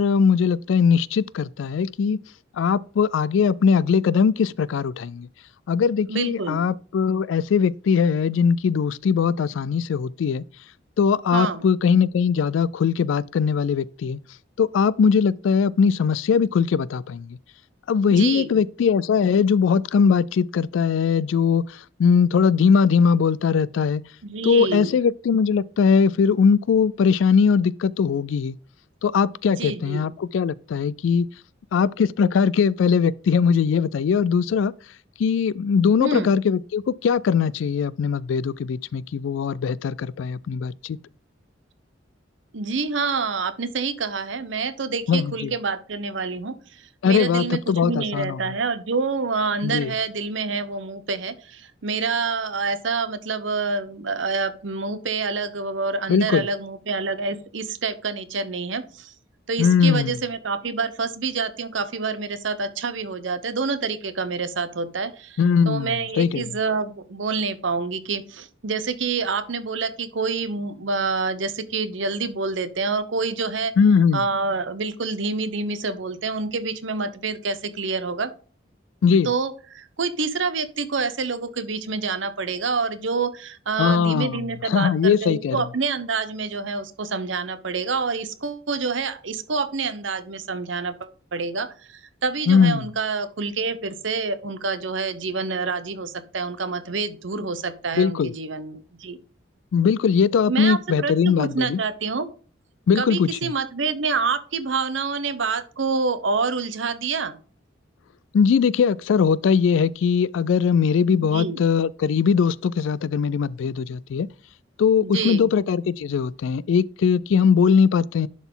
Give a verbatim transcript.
अ, मुझे लगता है निश्चित करता है कि आप आगे अपने अगले कदम किस प्रकार उठाएँगे। अगर देखिए बिल्कुल। आप ऐसे व्यक्ति हैं जिनकी दोस्ती बहुत आसानी से होती है, तो आप हाँ। कहीं न कहीं ज़्यादा खुल के बात करने वाले व्यक्ति हैं, तो आप मुझे लगता है अपनी समस्या भी खुल के बता पाएँगे। अब वही एक जी। व्यक्ति ऐसा है जो बहुत कम बातचीत करता है, जो उम, थोड़ा धीमा-धीमा बोलता रहता है, तो ऐसे जी। व्यक्ति मुझे लगता है फिर उनको परेशानी और दिक्कत तो होगी ही। तो आप क्या जी, कहते हैं? जी। आपको क्या लगता है कि आप किस प्रकार के पहले व्यक्ति हैं मुझे ये बताइए? और दूसरा कि दोनों हुँ। प्रकार के व्यक्तियों को क्या करना चाहिए अपने मतभेदों के बीच में कि वो और बेहतर कर पाएँ अपनी बातचीत? जी हाँ, आपने सही कहा है। मैं तो देखिए हाँ, खुल के जी। बात करने वाली हूँ। अरे मेरे वाह! दिल में तब तो कुछ भी बहुत नहीं आसान रहता होगा। है और जो अ, अंदर जी। है, दिल में है वो मुँह पे है। मेरा अ, ऐसा मतलब अ अ, मुँह पे अलग और अंदर बिल्कुल। अलग, मुँह पे अलग है, इस टाइप का नेचर नहीं है। तो इसकी वजह से हुँ। मैं काफ़ी बार फँस भी जाती हूँ, काफ़ी बार मेरे साथ अच्छा भी हो जाता है, दोनों तरीके का मेरे साथ होता है। तो मैं हुँ, ये सही कह रहे चीज़ हैं। ब बोल नहीं पाऊँगी कि जैसे कि आपने बोला कि कोई उम, अ, जैसे कि जल्दी बोल देते हैं और कोई जो है हुँ, अ, हुँ। बिल्कुल धीमी-धीमी से बोलते हैं, उनके बीच में मतभेद कैसे क्लियर होगा? जी। तो कोई तीसरा व्यक्ति को ऐसे लोगों के बीच में जाना पड़ेगा और जो अ, धीमे-धीमे हाँ, से बात ये करते हैं, सही कह उसको रहे हैं। अपने अंदाज में जो है उसको समझाना पड़ेगा और इसको जो है, इसको अपने अंदाज में समझाना पड़ेगा। तभी जो है हुँ। उनका खुल के फिर से उनका जो है जीवन राज़ी हो सकता है, उनका मतभेद दूर हो सकता है उनके बिल्कुल। जीवन में। जी। बिल्कुल, ये तो मैं आपने एक आपसे प्रश्न बेहतरीन बात पूछना बोली। चाहती हूँ, बिल्कुल, कभी किसी पूछिए। मतभेद में आपकी भावनाओं ने बात को और उलझा दिया? जी देखिए, अक्सर होता ये है कि अगर मेरे भी बहुत जी। करीबी दोस्तों के साथ अगर मेरी मतभेद हो जाती है, तो उसमें दो जी। प्रकार की चीज़ें होते हैं। एक कि हम बोल नहीं पाते हैं।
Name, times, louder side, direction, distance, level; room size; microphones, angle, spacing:
voice 1, 0.0-2.2 2.6-5.3 5.7-10.4 11.0-14.2 14.6-17.4 17.9-24.0 24.4-28.6 29.0-31.3 31.7-34.7 35.2-41.0 45.1-45.5 47.0-48.5 49.6-49.9 56.1-56.5 59.6-60.1 65.4-66.4 73.8-74.2 79.0-79.3 83.8-85.6 92.5-92.8 97.9-98.3 99.7-101.8 102.9-103.5 108.3-114.3 114.8-118.3, left 6 dB, 90° left, 0.3 m, -20 dB
voice 2, 6.1-6.6 11.3-11.6 18.1-18.6 24.2-24.9 29.5-30.1 36.0-36.3 42.5-59.1 59.5-65.4 65.6-73.7 74.1-78.3 79.2-99.2 100.5-102.3 102.9-107.4 111.2-111.6 115.0-115.5, right 4 dB, 85° right, 0.9 m, -27 dB
11.0 x 4.0 x 3.7 m
head